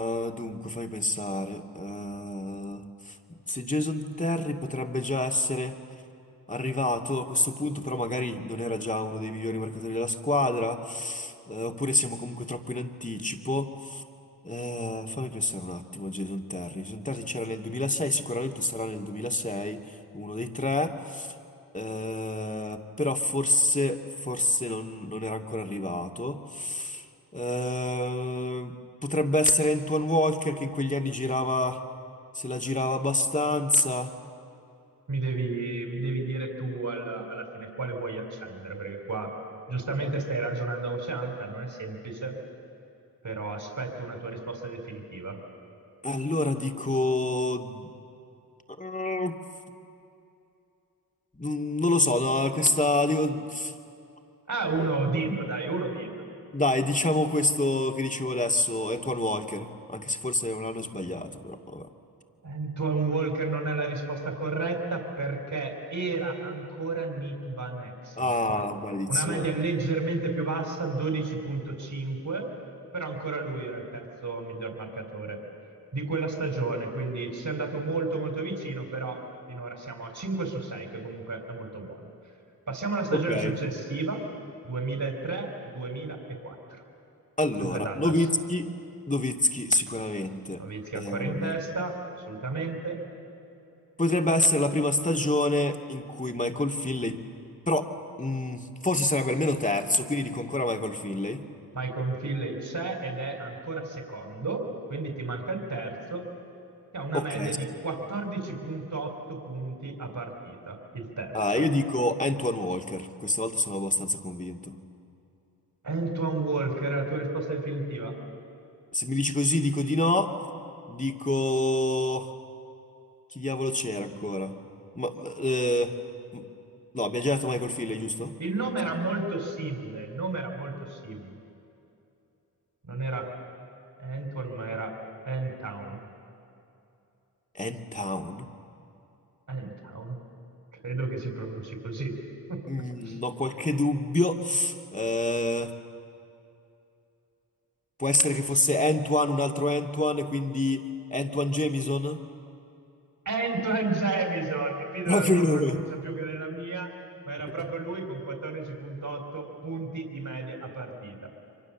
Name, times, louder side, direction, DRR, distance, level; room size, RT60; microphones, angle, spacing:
voice 1, 0.0-3.2 3.5-5.7 6.5-14.0 14.4-19.8 20.1-21.3 21.7-27.0 27.3-28.7 29.0-31.8 32.3-34.1 46.0-47.9 48.8-49.4 51.4-53.7 54.8-54.9 56.5-61.9 68.2-69.5 83.1-83.5 87.4-88.7 89.1-90.6 90.9-91.6 94.0-97.2 97.7-97.9 98.2-101.4 107.1-107.6 111.3-114.8 118.9-120.3 120.9-122.3 123.3-124.5 124.9-125.9 126.3-126.4 126.9-128.3 137.6-138.5 142.7-145.7 148.0-150.8 151.1-152.2 155.1-155.8, left 1 dB, 20° left, 5 dB, 2.3 m, -28 dB
voice 2, 35.1-39.3 39.7-42.4 43.2-45.4 54.5-56.2 62.4-68.7 69.1-72.5 72.9-75.4 75.9-79.2 79.5-82.0 82.7-84.2 84.7-86.8 87.6-88.3 90.6-92.0 92.3-93.0 101.7-106.3 106.9-111.7 115.8-118.2 128.4-131.3 132.8-133.3 134.0-135.0 135.2-136.0 139.5-140.2 140.7-142.2 142.5-142.6 143.0-143.2 153.3-156.9 157.2-161.2, right 3 dB, 50° right, 2 dB, 4.1 m, -32 dB
29.5 x 24.5 x 7.2 m, 2.7 s
cardioid pair, 40°, 40 cm